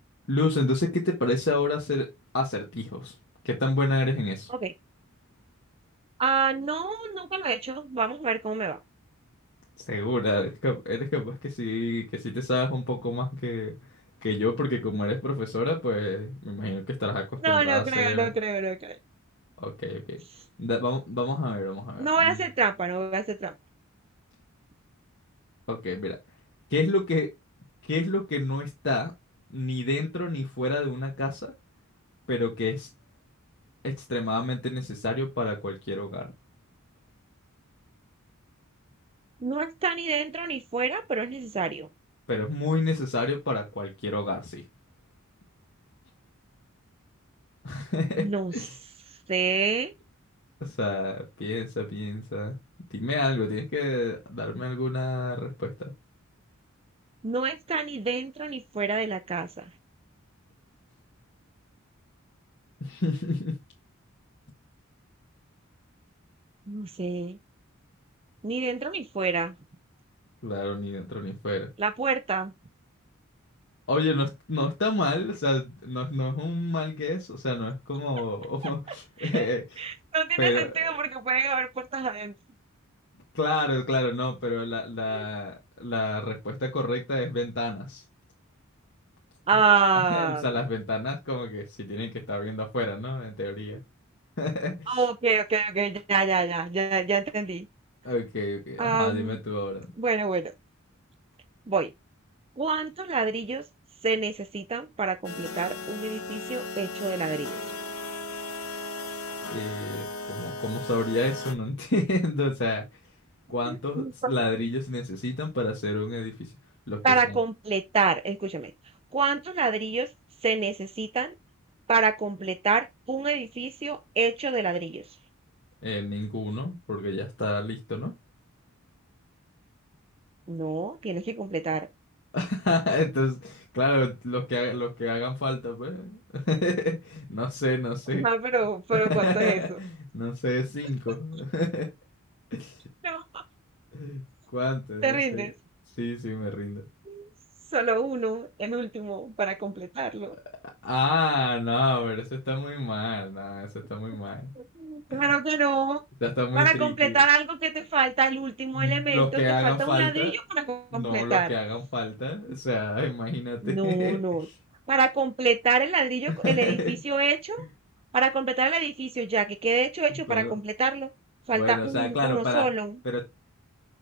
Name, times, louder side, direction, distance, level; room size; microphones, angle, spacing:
voice 1, 0.3-2.1 2.3-3.1 3.4-4.5 9.9-13.7 14.2-18.3 19.6-20.2 20.6-22.4 25.7-26.2 26.7-27.3 27.8-29.1 29.5-31.5 32.3-32.9 33.8-36.3 42.3-44.6 47.6-48.8 50.6-52.6 52.9-55.9 62.8-63.5 70.4-71.7 73.9-79.8 80.4-80.7 83.3-88.0 89.9-93.8 94.4-95.0 98.0-99.9 109.4-112.8 113.5-116.5 116.9-117.0 117.2-117.4 125.8-128.1 132.3-138.2 138.9-141.9 142.5-142.8 143.9-144.2 144.5-145.5 146.0-146.8 150.8-154.5 155.1-155.2 156.2-157.2 158.7-160.3 160.9-164.5 166.3-166.9 170.3-170.5 171.5-172.6 173.0-173.2, left 2 dB, 60° left, 1.6 m, -28 dB
voice 2, 6.2-8.8 17.4-19.0 22.0-23.5 39.4-41.9 48.2-48.5 49.3-49.9 57.2-59.6 66.7-67.4 68.4-69.5 71.8-72.5 79.2-79.4 79.8-82.3 85.1-85.2 89.5-90.4 94.9-97.7 98.8-99.4 100.0-100.5 101.7-101.9 102.6-103.6 104.0-107.5 113.7-114.3 117.0-118.7 119.1-120.1 120.4-121.3 121.9-125.0 130.5-131.9 138.1-139.6 143.0-143.2 145.0-145.5 147.1-147.3 147.7-150.3 154.6-156.0 156.6-159.3 159.6-161.5 162.5-162.6 163.6-164.5 164.9-167.6 168.1-171.1 171.5-173.0, right 5 dB, 30° right, 0.5 m, -26 dB
sound 1, 105.2-111.5, left 2 dB, 90° left, 1.0 m, -36 dB
6.4 x 6.2 x 3.4 m
head